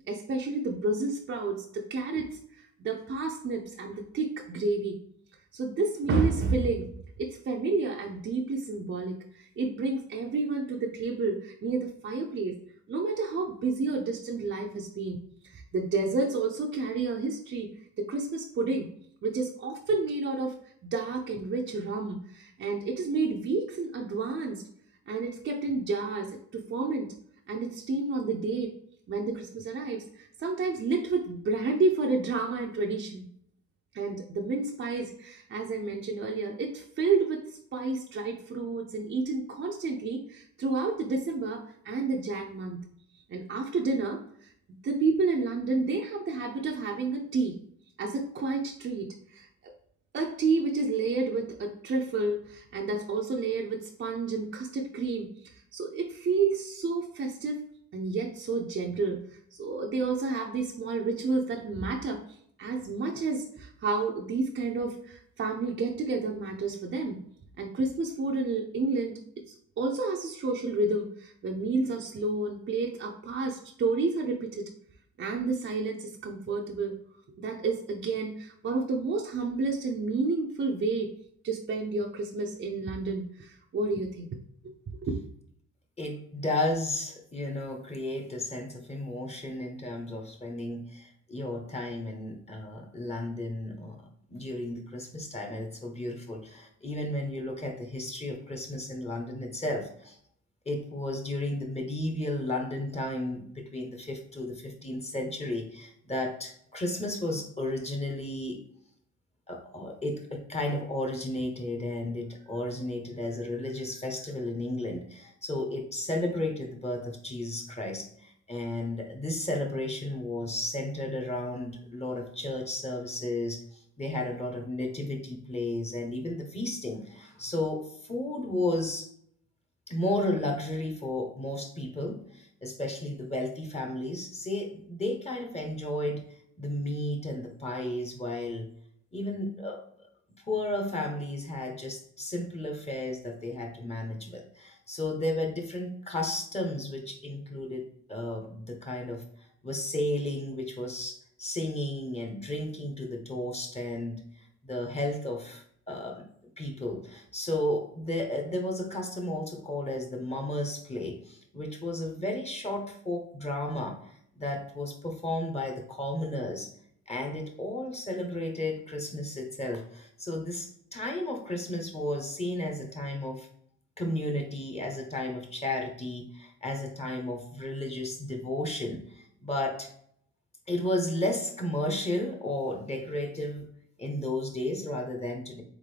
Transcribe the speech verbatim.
especially the Brussels sprouts, the carrots, the parsnips, and the thick gravy. So, this meal is filling. It's familiar and deeply symbolic. It brings everyone to the table near the fireplace, no matter how busy or distant life has been. The desserts also carry a history. The Christmas pudding, which is often made out of dark and rich rum, and it is made weeks in advance, and it's kept in jars to ferment, and it's steamed on the day when the Christmas arrives, sometimes lit with brandy for a drama and tradition. And the mince pies, as I mentioned earlier, it's filled with spiced dried fruits and eaten constantly throughout the December and the Jan month. And after dinner, the people in London, they have the habit of having a tea as a quiet treat. A tea which is layered with a trifle, and that's also layered with sponge and custard cream. So it feels so festive and yet so gentle. So they also have these small rituals that matter as much as how these kind of family get together matters for them. And Christmas food in England, it also has a social rhythm where meals are slow and plates are passed, stories are repeated, and the silence is comfortable. That is again one of the most humblest and meaningful way to spend your Christmas in London. What do you think? It does, you know, create a sense of emotion in terms of spending your time in uh, London uh, during the Christmas time, and it's so beautiful. Even when you look at the history of Christmas in London itself, it was during the medieval London time between the fifth to the fifteenth century that Christmas was originally uh, uh, it, it kind of originated, and it originated as a religious festival in England. So it celebrated the birth of Jesus Christ. And this celebration was centered around a lot of church services. They had a lot of nativity plays and even the feasting. So food was more a luxury for most people, especially the wealthy families. Say they kind of enjoyed the meat and the pies, while even uh, poorer families had just simpler fares that they had to manage with. So there were different customs which included uh, the kind of wassailing, which was singing and drinking to the toast and the health of um, people. So there, there was a custom also called as the Mummers Play, which was a very short folk drama that was performed by the commoners, and it all celebrated Christmas itself. So this time of Christmas was seen as a time of community, as a time of charity, as a time of religious devotion. But it was less commercial or decorative in those days rather than today.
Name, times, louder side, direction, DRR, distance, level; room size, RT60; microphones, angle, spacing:
voice 1, 0.1-5.0 5.5-6.9 7.2-12.6 12.9-15.2 15.4-17.7 18.0-18.9 19.2-24.6 25.1-27.1 27.5-28.8 29.1-33.3 33.9-42.8 43.3-44.5 44.8-47.6 48.0-49.7 50.1-57.6 57.9-67.2 67.6-69.2 69.5-74.7 75.2-77.0 77.4-81.1 81.4-85.2, right 3 dB, 40° right, 1 dB, 0.6 m, -30 dB
voice 2, 86.0-100.2 100.7-108.6 109.5-129.1 129.9-136.2 136.6-138.7 139.1-139.8 140.4-149.2 149.6-156.3 156.6-166.7 167.1-173.5 174.0-179.9 180.7-183.7 184.0-185.6, left 1 dB, 20° left, 3 dB, 1.0 m, -33 dB
3.7 x 3.7 x 3.3 m, 0.65 s
cardioid pair, 90°, 30 cm